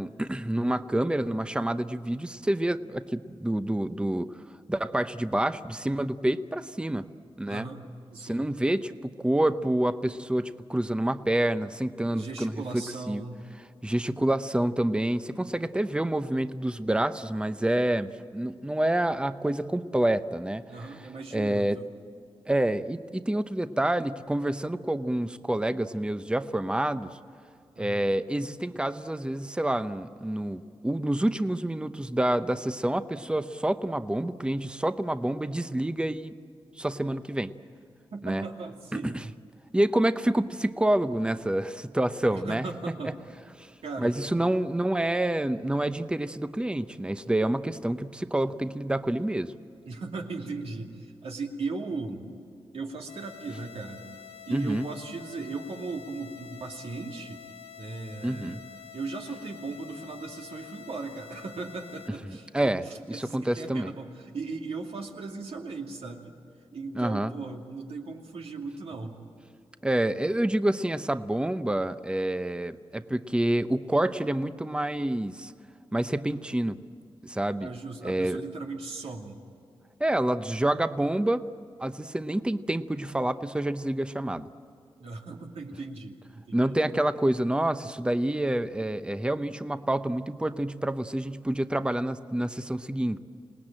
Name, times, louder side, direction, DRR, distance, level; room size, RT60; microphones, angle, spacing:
voice 1, 0.0-4.3 4.7-7.1 7.4-7.7 8.2-13.2 13.8-21.1 21.3-21.8 22.5-27.2 27.8-36.3 36.8-37.5 38.2-38.4 38.9-39.3 39.7-42.7 43.6-43.7 44.0-49.5 54.5-54.9 58.2-58.6 62.5-63.9 67.0-67.3 69.8-75.5 75.9-76.8 77.2-77.7 78.0-78.4 80.0-81.5 81.8-84.5 86.5-93.2, right 1 dB, 10° right, 11 dB, 0.8 m, -28 dB
voice 2, 7.5-7.8 8.1-8.4 12.1-13.5 20.7-21.8 27.7-28.1 38.1-39.2 42.3-43.2 43.8-44.2 49.8-52.3 52.7-54.0 54.5-57.4 57.8-58.6 58.9-66.3 66.7-69.2 77.6-79.4 85.0-86.7, right 3 dB, 85° right, 1 dB, 2.6 m, -37 dB
sound 1, 53.1-62.1, left 8 dB, 85° left, 1.3 m, -47 dB
27.0 x 19.0 x 8.8 m, 2.4 s
wide cardioid pair, 85°, 10 cm